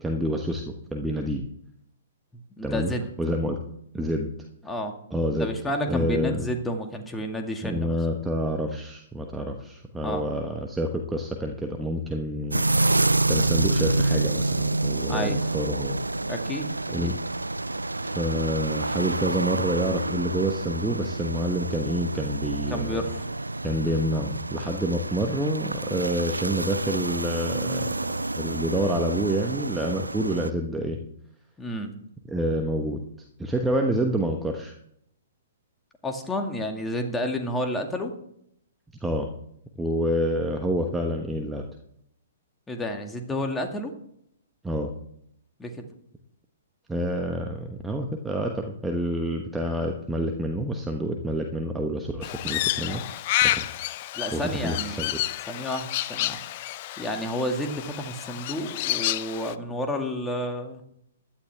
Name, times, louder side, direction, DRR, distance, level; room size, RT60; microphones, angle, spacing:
voice 1, 0.0-0.6 0.9-1.5 2.6-2.9 3.2-3.6 3.9-4.3 5.1-5.5 5.9-6.4 7.6-12.9 13.3-16.0 16.9-17.2 18.0-23.0 23.6-28.1 28.3-31.0 32.3-33.0 33.4-34.7 39.0-39.3 39.8-41.6 44.6-44.9 46.9-53.6 54.3-55.1, equal, 5° right, 3 dB, 1.2 m, -28 dB
voice 2, 2.6-3.1 4.6-4.9 5.4-8.0 10.0-10.3 15.1-15.6 16.3-16.7 17.0-17.1 22.7-23.3 31.6-31.9 36.0-38.1 42.7-43.9 45.6-45.9 54.1-55.0 55.5-56.4 57.0-60.8, left 1 dB, 10° left, 4 dB, 2.1 m, -30 dB
sound 1, 12.5-30.5, right 2 dB, 85° right, 0.4 m, -28 dB
Crow, 52.2-59.5, left 14 dB, 40° left, 0.6 m, -29 dB
16.0 x 12.0 x 3.4 m, 0.71 s
figure-of-eight pair, 120°, 0 cm